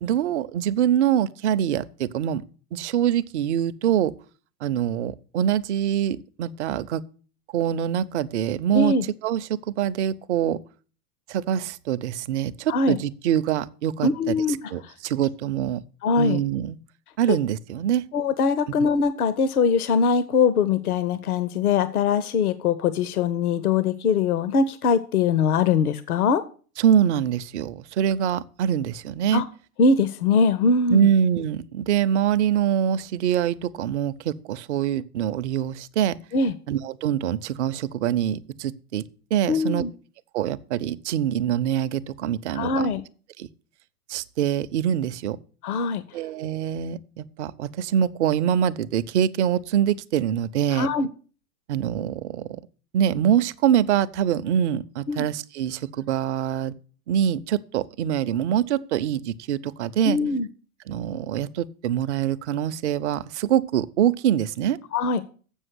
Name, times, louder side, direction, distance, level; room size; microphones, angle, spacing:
voice 1, 0.0-2.4 2.7-4.1 4.6-7.0 7.5-8.9 9.2-10.6 11.3-15.8 16.2-16.8 17.2-18.0 26.8-29.4 30.9-36.2 36.7-39.0 39.3-39.8 40.3-42.7 43.4-43.5 44.1-45.4 46.1-50.9 51.7-52.6 52.9-56.7 57.1-60.2 60.9-64.8, right 10 dB, 50° right, 0.6 m, -24 dB
voice 2, 8.7-9.0 12.7-13.0 14.0-14.6 14.8-14.9 16.0-16.4 18.1-26.4 29.3-29.5 29.8-31.1 36.3-36.5 39.5-39.9 42.5-43.0 45.6-46.0 50.7-51.1 55.1-55.3 60.0-60.5 64.9-65.2, left 5 dB, 65° left, 0.8 m, -22 dB
7.7 x 6.3 x 7.6 m
figure-of-eight pair, 90°, 47 cm